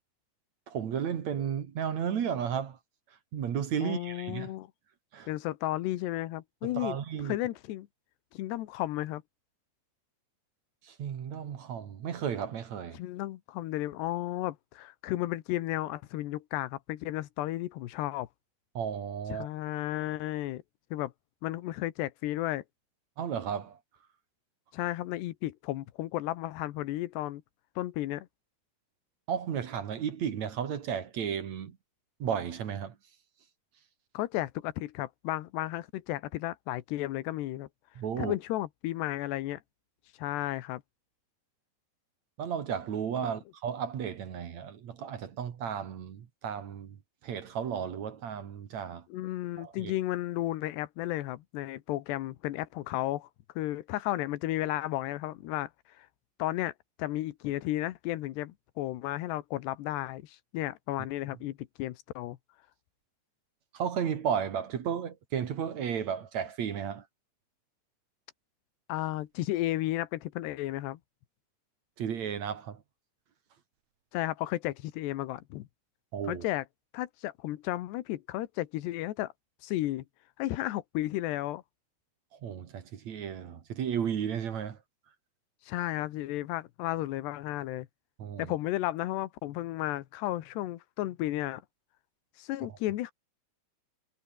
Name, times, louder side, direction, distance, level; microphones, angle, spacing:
voice 1, 0.7-2.8 3.3-4.5 5.1-5.3 6.6-7.4 10.9-13.0 18.7-19.5 23.2-23.8 29.3-31.8 32.2-32.9 38.0-38.3 42.4-47.0 47.2-49.0 49.6-49.9 63.7-67.0 72.0-72.8 76.1-76.4 82.4-84.8 88.2-88.5, right 8 dB, 50° right, 2.5 m, -33 dB
voice 2, 3.8-4.7 5.3-7.0 7.2-7.9 8.3-9.2 12.9-18.3 19.3-20.6 20.9-21.1 21.4-22.6 24.7-27.4 27.8-28.3 34.1-37.7 38.2-39.6 40.2-40.8 49.1-53.3 53.6-55.7 56.0-56.1 56.4-56.7 57.0-62.4 68.9-71.0 74.1-75.7 76.2-76.6 76.9-79.3 79.6-80.0 80.4-81.6 85.7-87.9 88.4-91.6 92.4-93.1, left 15 dB, 80° left, 3.2 m, -33 dB
omnidirectional pair, 5.0 m